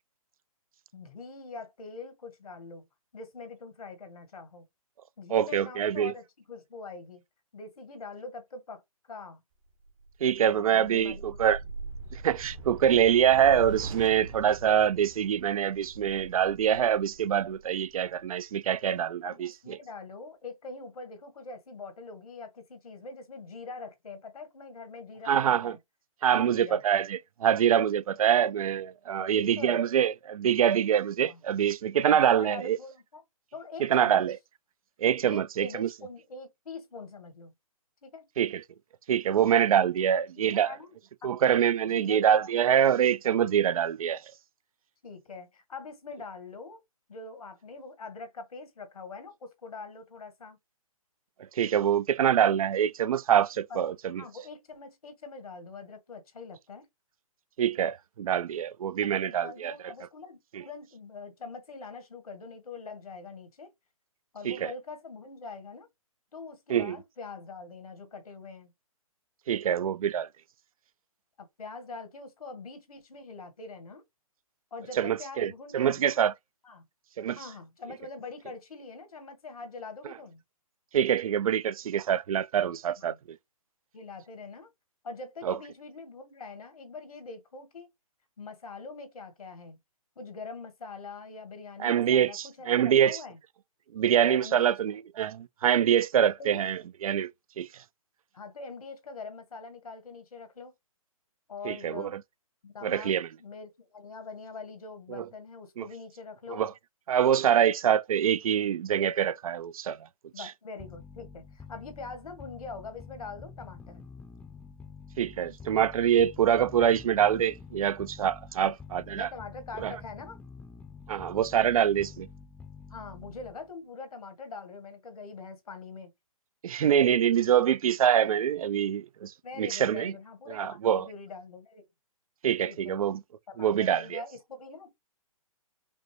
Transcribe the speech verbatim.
घी या तेल कुछ डाल लो, जिसमें भी तुम फ्राई करना चाहो। घी से ओके ओके, बनाओगे तो और अभी अच्छी खुशबू आएगी। देसी घी डाल लो तब तो पक्का ठीक है। अब मैं सब्जी अभी हमारी कुकर मस्त। कुकर ले लिया है और उसमें थोड़ा सा देसी घी मैंने अभी इसमें डाल दिया है। अब इसके बाद बताइए क्या करना है, इसमें क्या क्या डालना है अभी इसमें इसके। डालो, एक कहीं ऊपर देखो कुछ ऐसी बॉटल होगी या किसी चीज में जिसमें जीरा रखते हैं, पता है तुम्हें घर में जीरा हाँ नहीं हाँ होता हाँ। है? हाँ वो मुझे जीरा पता है डालो। जी। हाँ जीरा मुझे पता है। मैं अ, ये मिक्स दिख गया करो। मुझे। दिख गया दिख गया मुझे। हाँ, अभी इसमें कितना जीरा डालना है डालो ए- थोड़ा सा, थोड़ा एक कितना डाले? चम्मच, एक एक चम्मच एक स्पून, एक चम्मच से। स्पून, एक टी स्पून समझ लो। ठीक है। ठीक है ठीक है ठीक है, वो मैंने डाल दिया है घी जीरा डाला। डाल हाँ। कुकर में मैंने घी जीरा डाल डाल, दिया है और एक चम्मच जीरा डाल दिया है। ठीक है। अब इसमें डाल लो जो आपने वो अदरक का पेस्ट रखा हुआ है ना, उसको डाल लो थोड़ा सा। ठीक है, वो कितना डालना है? एक चम्मच, हाफ बस, हाँ चम्मच? वो एक चम्मच, एक चम्मच डाल दो, अदरक तो अच्छा ही लगता है। ठीक है, डाल दिया है, वो भी मैंने अदरक डाल डाल दिया दो। अदरक अब का। उसको ना हम्म, तुरंत ब- चम्मच से हिलाना शुरू कर दो, नहीं तो लग जाएगा नीचे। और वो ठीक है। हल्का सा भुन जाएगा ना, तो उसके हम्म हम्म, बाद प्याज डाल देना जो कटे हुए हैं। ठीक है, वो भी डाल देंगे। अब प्याज डाल के उसको अब बीच बीच में हिलाते रहना। और जब तक चम्मच प्याज के भुन रहा चम्मच के है। साथ? हाँ चम्मच। हाँ हाँ, चम्मच ठीक है मतलब बड़ी ठीक। कड़छी ली है ना, चम्मच से हाथ जला दोगे तुम। ठीक है ठीक है, बड़ी कड़छी के साथ हिलाता रहूँ साथ साथ में। हिलाते रहना। और जब तक ये ओके। बीच बीच में भून रहा है ना, एक बार ये देखो कि मसालों में क्या क्या है। कुछ गरम मसाला या बिरयानी एम डी मसाला एच कुछ ऐसा एम डी रखा एच हुआ है? बिरयानी मसाला तो एमडीएच का नहीं है। हाँ, एम डी एच का रखते हैं एम बिरयानी। ठीक है। हाँ, तो एमडीएच का गरम मसाला निकाल के नीचे रख लो। ठीक है, और वो रख वो रख लिया नमक मैंने। मिर्च धनिया वनिया वाली जो वो, बर्तन है उसको वो, भी नीचे रख लो। वो, हाँ, वो सारा एक साथ एक ही जगह पे रखा है वो सारा कुछ। बस वेरी गुड, ठीक है। अब ये प्याज ना भुन गया होगा, अब इसमें डाल दो टमाटर। ठीक है, टमाटर ये पूरा का पूरा इसमें डाल दे या कुछ हा, हाफ आधा तुमने डाल? टमाटर काट पूरा? रखा है ना? हाँ हाँ, वो सारा डाल दे इसमें। हाँ, मुझे लगा तुम पूरा टमाटर डाल रहे हो, मैंने कहा गई भैंस पानी में। नहीं नहीं नहीं नहीं, जो अभी पीसा है मैंने अभी उस वेरी गुड मिक्सर में। वेरी गुड, हाँ पूरे हाँ टमाटर वो। की प्यूरी डाल दो, वेरी गुड। ठीक है ठीक ठीक है, है। वो वो भी टमाटर डाल डल दिया। गया, इसको भी ना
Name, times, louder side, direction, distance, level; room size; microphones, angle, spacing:
voice 1, 0.9-2.9 3.1-4.7 5.2-7.2 7.5-8.8 9.1-9.4 10.5-11.4 19.2-25.8 26.2-26.8 29.1-29.9 31.2-31.4 32.0-33.2 33.5-34.2 35.2-37.5 38.0-38.2 39.7-41.3 41.9-42.5 45.0-46.8 47.1-50.6 53.7-53.8 54.1-56.8 59.0-63.7 64.3-65.9 66.3-68.7 71.4-74.0 74.7-76.2 76.6-76.9 77.3-80.4 83.0-83.2 83.9-84.7 85.0-87.9 88.4-89.8 90.1-93.4 94.4-95.0 96.4-96.7 98.3-100.7 101.5-102.2 102.6-106.6 110.3-114.0 118.5-118.8 119.1-120.4 122.9-126.1 129.4-131.8 132.7-133.0 133.5-134.9, left 4 dB, 80° left, 1.6 m, -43 dB
voice 2, 5.3-6.1 10.2-11.6 12.1-19.8 25.3-25.8 26.2-32.8 33.8-34.4 35.0-35.9 38.4-38.6 39.1-40.7 41.2-44.2 51.6-54.2 57.6-59.9 60.5-60.6 64.4-64.7 66.7-67.0 69.5-70.3 75.0-76.3 77.2-77.4 80.9-83.1 85.4-85.6 91.8-93.2 93.9-97.3 97.6-97.7 101.6-102.1 102.8-103.3 105.1-105.3 105.8-105.9 106.5-106.7 107.1-110.0 110.4-110.5 115.2-119.3 119.8-119.9 121.1-122.3 126.6-129.3 129.6-130.1 130.5-131.1 132.4-133.2 133.6-134.2, right 9 dB, 70° right, 0.4 m, -25 dB
sound 1, 9.8-18.3, right 3 dB, 55° right, 1.0 m, -42 dB
sound 2, 110.8-123.7, left 5 dB, 5° left, 0.5 m, -48 dB
5.1 x 2.1 x 3.0 m
hypercardioid pair, 140°, 19 cm